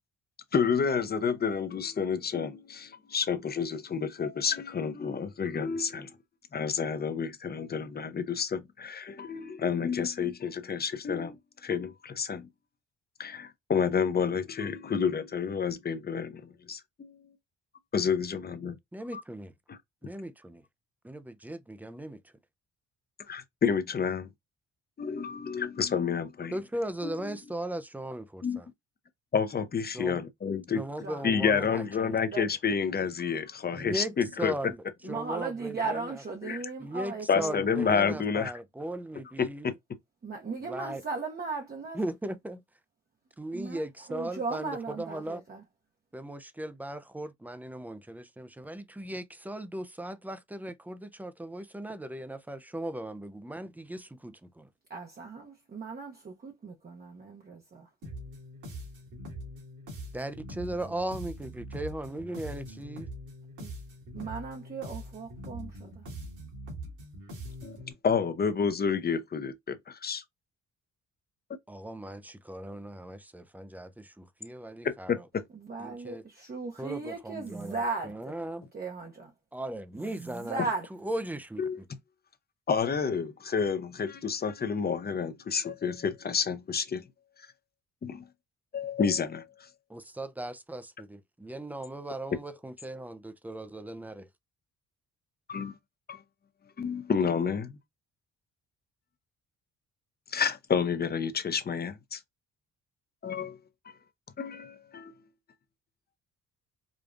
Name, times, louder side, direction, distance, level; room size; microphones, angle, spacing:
voice 1, 0.5-6.1 6.5-12.5 13.2-17.2 17.9-18.8 19.1-19.2 19.7-19.8 23.3-24.3 25.0-26.6 27.0-27.4 28.4-28.6 29.3-30.8 31.2-34.5 36.4-36.6 37.3-38.5 39.4-39.7 67.6-67.8 68.0-70.2 74.8-75.4 81.6-81.8 82.7-87.1 88.0-88.2 88.7-89.7 95.5-95.8 96.1-96.2 96.8-97.7 100.3-102.2 103.2-103.6 104.4-105.1, left 6 dB, 30° left, 0.7 m, -30 dB
voice 2, 18.9-19.5 20.0-20.6 21.0-22.2 26.5-28.7 29.9-30.2 30.7-32.2 33.7-36.0 36.8-39.7 40.6-41.0 41.9-42.6 43.4-45.4 46.1-54.7 60.1-63.1 71.7-75.3 75.8-76.2 76.8-78.7 79.5-80.7 81.0-81.9 89.9-94.3, right 1 dB, 5° right, 0.5 m, -38 dB
voice 3, 35.0-38.3 40.2-42.0 43.5-45.6 54.9-57.9 63.6-63.7 64.1-66.1 75.5-78.3 78.7-79.3 79.9-80.9, right 4 dB, 30° right, 0.8 m, -37 dB
sound 1, 58.0-67.9, right 1 dB, 75° right, 2.5 m, -43 dB
5.1 x 2.2 x 2.5 m
cardioid pair, 90°, 30 cm